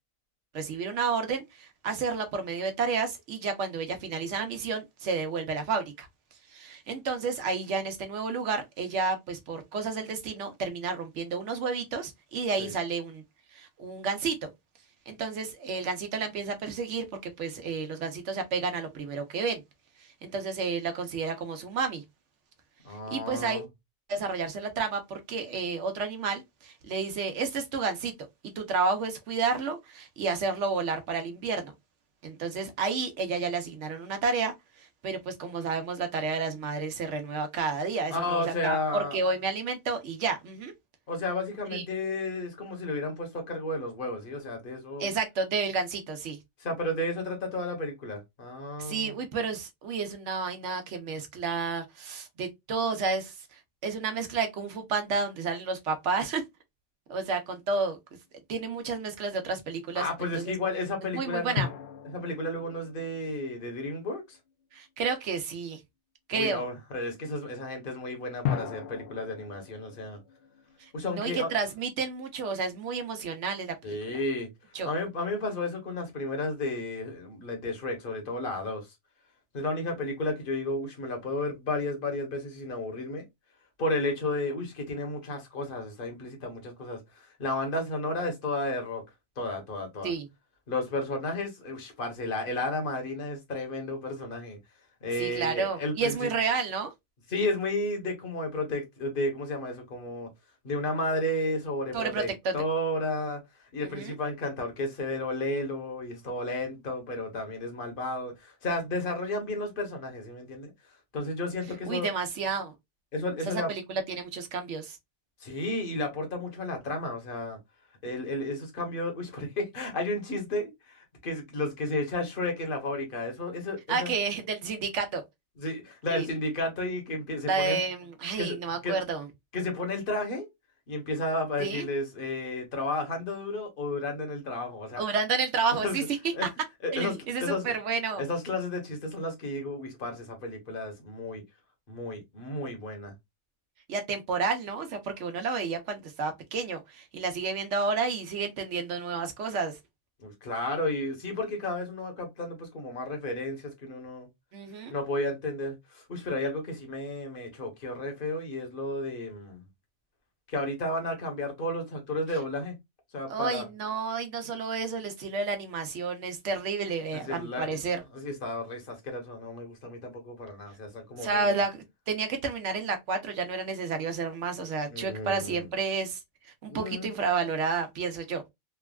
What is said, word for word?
recibir una orden, hacerla por medio de tareas y ya cuando ella finaliza la misión se devuelve a la fábrica. Entonces ahí ya en este nuevo lugar, ella pues por cosas del destino termina rompiendo unos huevitos y de ahí sí. sale un, un gansito. Entonces el gansito la empieza a perseguir porque pues eh, los gansitos se apegan a lo primero que ven. Entonces él eh, la considera como su mami. Ah. Y pues ahí desarrollarse la trama porque eh, otro animal le dice, este es tu gansito y tu trabajo es cuidarlo y hacerlo volar para el invierno. Entonces ahí ella ya le asignaron una tarea, pero pues como sabemos la tarea de las madres se renueva cada día. Eso ah, no o sea... porque hoy me alimento y ya. Uh-huh. O sea, básicamente sí. es como si le hubieran puesto a cargo de los huevos, ¿sí? O sea, de eso... Exacto, del gansito, sí. O sea, pero de eso trata toda la película. Ah. Sí, uy, pero es, uy, es una vaina que mezcla de todo, o sea, es, es una mezcla de Kung Fu Panda donde salen los papás, o sea, con todo. Tiene muchas mezclas de otras películas. Ah, pues es que igual esa película... Muy, muy buena. ¿Esa película luego no es de, de DreamWorks? Creo que sí, creo. Uy, no, es que esos, esa gente es muy buena para hacer películas de animación, o sea... Pues no, y que transmiten mucho, o sea, es muy emocional la película. Sí, a mí, a mí me pasó eso con las primeras de, de Shrek, sobre todo la dos. Es la única película que yo digo, uy, me la puedo ver varias, varias veces sin aburrirme, por el hecho de, uy, que tiene muchas cosas, está implícita muchas cosas. La banda sonora es toda de rock, toda, toda, toda. Sí. Los personajes, uy, parce, la, el hada madrina es tremendo personaje. Eh, sí, claro, y es muy real, ¿no? Sí, es muy de como de protect, de, ¿cómo se llama eso? Como... de una madre sobreprotectora, y el uh-huh. príncipe encantador que es severo lelo y es todo lento, pero también es malvado. O sea, desarrollan bien los personajes, ¿sí me entiendes? Entonces yo siento que eso... Uy, demasiado. Eso, eso esa la... película tiene muchos cambios. Sí, y le aporta mucho a la trama, o sea, el, el, esos cambios... Uy, porque hay un chiste que es los que se echa Shrek en la fábrica, eso... eso, eso... Ah, que del sindicato. Sí, la sí. del sindicato y que empieza... La de... Ay, que, no me acuerdo. Que, que se pone el traje y empieza a decirles, ¿sí? eh, ¿trabajando duro o durando en el trabajo? O sea, durando en el trabajo, entonces, sí, sí. Esos, ese es súper bueno. Esas clases de chistes son las que digo, uy, parce, esa película es muy, muy, muy buena. Y atemporal, ¿no? O sea, porque uno la veía cuando estaba pequeño y la sigue viendo ahora y sigue entendiendo nuevas cosas. Pues claro, y sí, porque cada vez uno va captando pues como más referencias que uno no, uh-huh. no podía entender. Uy, pero hay algo que sí me, me choqueó re feo y es lo de que ahorita van a cambiar todos los actores de doblaje. O sea, para... Ay, no, y no solo eso, el estilo de la animación es terrible, eh, a mi parecer. Sí, está re asqueroso, no me gusta a mí tampoco para nada. O sea, está como... O sea, la, tenía que terminar en la cuatro, ya no era necesario hacer más. O sea, Shrek mm. para siempre es un poquito mm. infravalorada, pienso yo.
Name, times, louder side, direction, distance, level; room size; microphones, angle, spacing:
voice 1, 0.5-6.1 6.5-13.2 13.5-14.5 15.1-19.6 20.2-22.0 23.1-23.6 24.1-28.1 28.4-31.7 32.2-34.5 35.0-40.7 41.7-41.8 45.0-46.4 48.8-56.4 57.1-58.0 58.5-60.5 61.1-61.7 64.7-65.8 66.3-66.6 70.8-74.2 74.7-74.9 90.0-90.3 95.2-96.9 101.9-102.5 103.8-104.1 111.9-112.7 113.5-115.0 123.9-125.2 126.1-126.3 127.5-129.3 131.6-131.9 135.0-136.5 136.9-138.2 143.9-149.8 154.5-154.9 163.3-168.0 171.2-176.2 176.6-178.4, right 4 dB, 75° right, 1.0 m, -31 dB
voice 2, 22.8-23.6 38.1-39.2 41.1-45.1 46.6-49.1 59.9-61.6 62.0-64.4 66.3-70.2 70.9-71.5 73.8-74.5 74.8-78.9 79.5-83.2 83.8-89.0 89.4-90.1 90.7-94.6 95.0-96.3 97.3-100.3 100.6-103.4 103.7-110.7 111.1-112.1 113.1-113.7 115.4-117.6 118.0-124.1 125.6-127.8 128.4-128.6 128.8-129.0 129.5-130.5 130.9-135.0 135.7-136.0 136.3-136.5 136.8-137.7 138.2-141.4 141.9-143.1 150.2-154.3 154.9-159.6 160.5-162.7 163.1-163.7 167.1-167.8 168.1-171.6 174.9-175.7 176.7-177.1, left 2 dB, 50° left, 1.1 m, -32 dB
sound 1, 57.4-57.9 61.6-64.4 68.4-71.7, left 9 dB, 75° left, 0.8 m, -37 dB
3.3 x 2.2 x 2.2 m
omnidirectional pair, 1.2 m